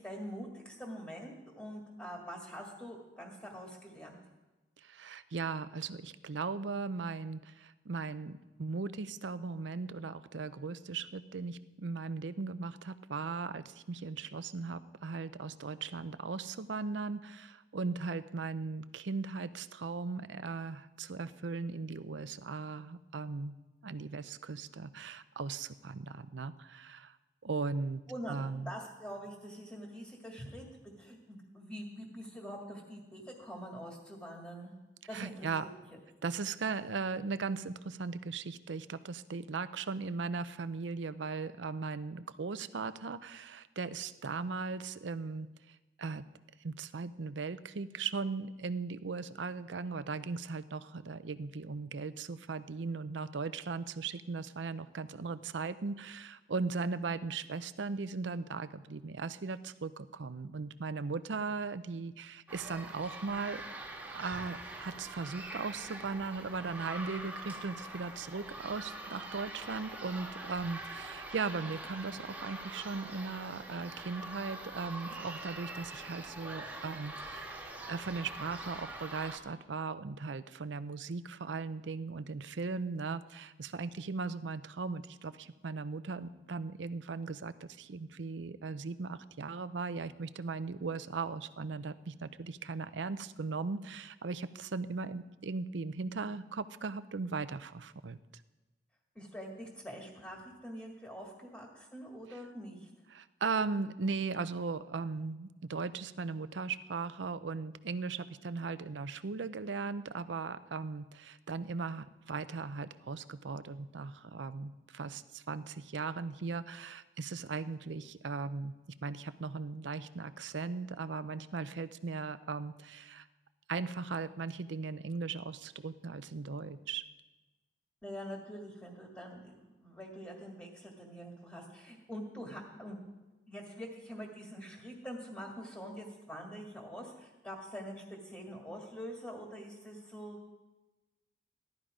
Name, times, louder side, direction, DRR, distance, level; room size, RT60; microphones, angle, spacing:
voice 1, 0.0-4.2 28.1-28.4 28.7-34.7 35.1-35.7 99.2-102.9 128.0-133.0 133.5-140.5, equal, 10° left, -1 dB, 2.0 m, -45 dB
voice 2, 4.8-23.5 23.8-27.2 27.4-28.0 28.3-28.7 35.1-35.7 36.2-46.2 46.6-63.6 64.1-98.2 103.1-118.7 119.0-123.2 123.7-127.0, right 4 dB, 85° right, 14 dB, 0.6 m, -38 dB
sound 1, 62.5-79.4, right 2 dB, 10° right, 1.7 m, -44 dB
16.5 x 12.0 x 5.0 m, 1.1 s
head